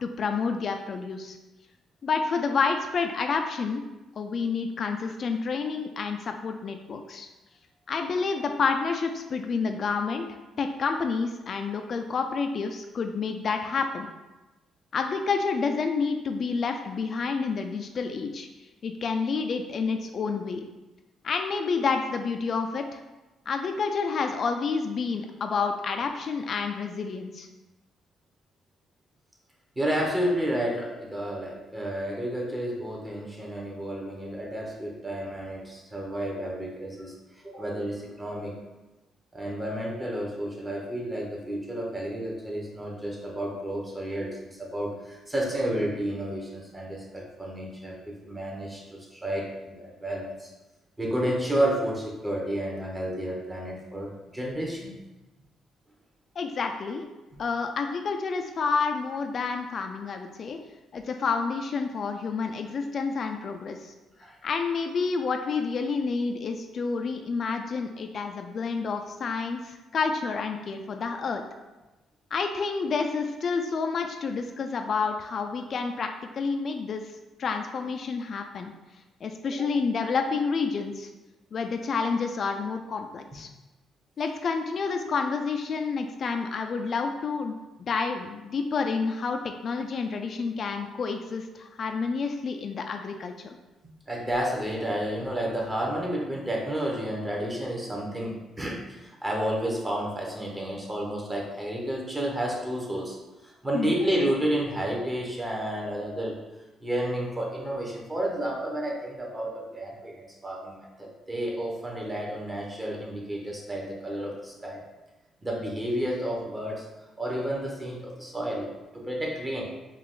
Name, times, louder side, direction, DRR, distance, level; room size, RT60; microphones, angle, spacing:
voice 1, 0.0-1.4 2.0-3.8 4.2-7.3 7.9-10.3 10.6-14.1 14.9-18.5 18.8-20.6 21.2-23.0 23.5-27.5 56.4-57.1 57.4-60.6 60.9-63.9 64.4-71.4 72.3-77.1 77.4-78.7 79.2-81.1 81.5-83.5 84.2-93.6 103.7-104.0, left 5 dB, 50° left, 5 dB, 0.3 m, -29 dB
voice 2, 29.8-37.1 37.4-38.6 39.3-50.5 51.0-54.9 64.2-64.3 79.5-79.7 94.1-103.2 103.4-106.4 106.8-114.8 115.4-116.8 117.2-118.7 118.9-119.6, right 1 dB, 20° right, -2 dB, 1.1 m, -31 dB
4.8 x 2.4 x 3.8 m, 1.1 s
cardioid pair, 90°, 0 cm